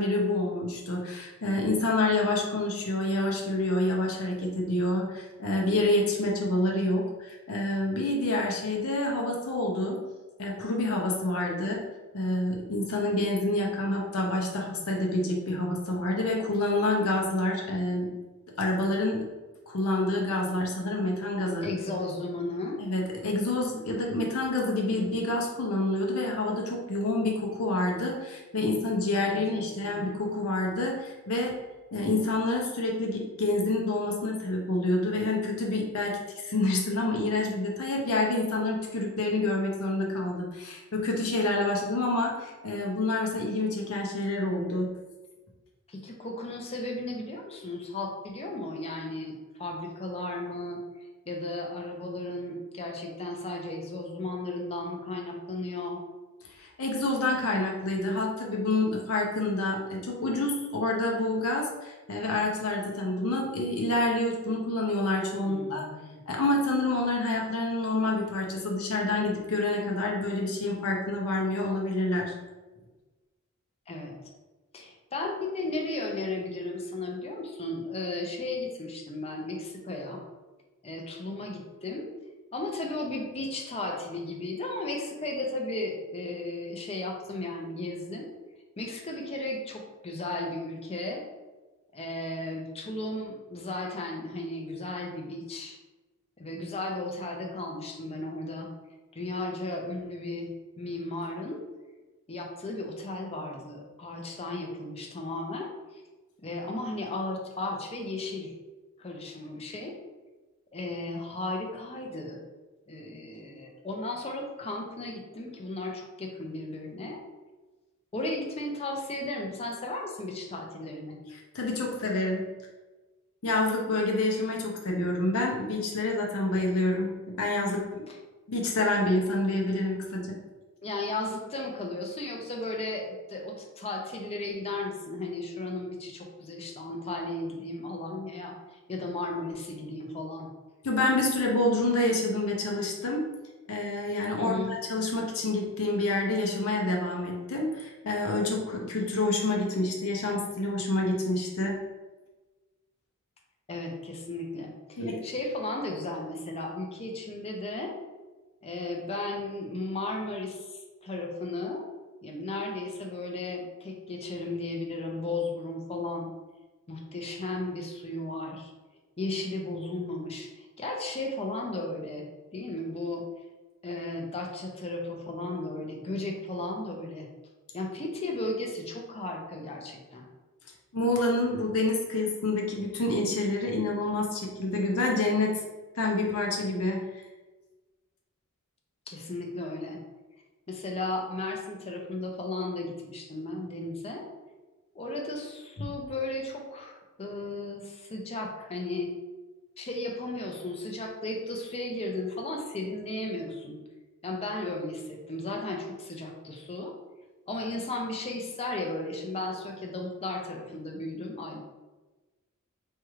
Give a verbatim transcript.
Biri bu olmuştu. Eee, insanlar yavaş konuşuyor, yavaş yürüyor, yavaş hareket ediyor. Eee, bir yere yetişme çabaları yok. Eee, bir diğer şey de havası oldu. Eee, kuru bir havası vardı. Eee, insanın genzini yakan hatta başta hasta edebilecek bir havası vardı ve kullanılan gazlar, eee, arabaların kullandığı gazlar sanırım metan gazı. Egzoz dumanı. Evet, egzoz ya da metan gazı gibi bir gaz kullanılıyordu ve havada çok yoğun bir koku vardı ve insanın ciğerlerini işleyen bir koku vardı ve, eee, insanların sürekli ge genzinin dolmasına sebep oluyordu ve, hani, kötü bir belki tiksinirsin ama iğrenç bir detay, hep yerde insanların tükürüklerini görmek zorunda kaldım. Böyle kötü şeylerle başladım ama, eee, bunlar mesela ilgimi çeken şeyler oldu. Peki kokunun sebebini biliyor musunuz? Halk biliyor mu? Yani fabrikalar mı ya da arabaların gerçekten sadece egzoz dumanlarından mı kaynaklanıyor? Egzozdan kaynaklıydı. Halk tabii bunun farkında. Eee, çok ucuz orada bu gaz, eee, ve araçlar zaten buna, eee, ilerliyor, bunu kullanıyorlar çoğunlukla. Hmm. Eee, ama sanırım onların hayatlarının normal bir parçası. Dışarıdan gidip görene kadar böyle bir şeyin farkına varmıyor olabilirler. Evet. Ben bir de nereye önerebilirim sana biliyor musun? Ee, şeye gitmiştim ben Meksika'ya. E, Tulum'a gittim. Ama tabii o bir beach tatili gibiydi ama Meksika'yı da tabii e, şey yaptım yani gezdim. Meksika bir kere çok güzel bir ülke. E, Tulum zaten hani güzel bir beach ve güzel bir otelde kalmıştım ben orada. Dünyaca ünlü bir mimarın yaptığı bir otel vardı. Ağaçtan yapılmış tamamen. Ve ama hani ağaç, ağaç ve yeşil karışımı bir şey. Ee, harikaydı. Ee, ondan sonra Cancun'a gittim ki bunlar çok yakın birbirine. Oraya gitmeni tavsiye ederim. Sen sever misin beach tatillerini? Tabii çok severim. Yazlık bölgede yaşamayı çok seviyorum ben. Beach'lere zaten bayılıyorum. Ben yazlık beach seven bir insanım diyebilirim kısaca. Yani yazlıkta mı kalıyorsun yoksa böyle de, o t- tatillere gider misin? Hani şuranın beach'i çok güzel işte Antalya'ya gideyim, Alanya'ya ya da Marmaris'e gideyim falan. Yo, ben bir süre Bodrum'da yaşadım ve çalıştım. Eee, yani Hı orada hı. çalışmak için gittiğim bir yerde yaşamaya devam ettim. Eee, öyle çok kültürü hoşuma gitmişti, yaşam stili hoşuma gitmişti. Evet kesinlikle. Şey falan da güzel mesela ülke içinde de e, ben Marmaris tarafını ya neredeyse böyle tek geçerim diyebilirim. Bozburun falan muhteşem bir suyu var. Yeşili bozulmamış. Gerçi şey falan da öyle değil mi? Bu e, Datça tarafı falan da öyle. Göcek falan da öyle. Yani Fethiye bölgesi çok harika gerçekten. Muğla'nın bu deniz kıyısındaki bütün ilçeleri inanılmaz şekilde güzel. Cennetten bir parça gibi. Kesinlikle öyle. Mesela Mersin tarafında falan da gitmiştim ben denize. Orada su böyle çok e, sıcak hani şey yapamıyorsun sıcaklayıp da suya girdin falan serinleyemiyorsun. Yani ben öyle hissettim. Zaten çok sıcaktı su. Ama insan bir şey ister ya böyle. Şimdi ben Söke Davutlar tarafında büyüdüm.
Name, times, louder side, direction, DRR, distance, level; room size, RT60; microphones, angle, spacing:
voice 1, 0.0-10.0 10.4-11.8 12.1-18.1 18.6-19.2 19.7-21.7 22.8-31.6 31.9-36.2 36.4-44.9 56.6-65.8 66.3-72.3 121.3-122.4 123.4-127.1 127.4-128.0 128.5-130.4 140.8-143.3 143.7-151.8 155.0-155.2 180.9-185.5 185.9-187.2, left 2 dB, 75° left, -1 dB, 0.7 m, -28 dB
voice 2, 21.6-22.8 29.2-30.1 45.9-50.8 51.3-56.0 65.4-66.2 73.9-74.2 74.7-80.2 80.8-82.1 82.5-88.3 88.8-91.2 91.9-95.8 96.4-98.7 99.1-101.6 102.3-105.7 106.4-108.5 109.0-110.0 110.7-112.4 112.9-117.2 118.1-121.2 130.8-138.5 138.9-140.5 144.4-144.7 153.7-157.9 158.6-161.8 162.2-166.3 166.9-168.7 169.2-172.3 172.5-173.2 173.8-177.3 177.7-180.2 189.1-190.0 190.7-194.3 194.9-199.1 199.8-203.8 204.2-206.9 207.5-211.6, left 2 dB, 30° left, 1 dB, 0.6 m, -35 dB
4.4 x 2.4 x 3.1 m, 1.2 s
head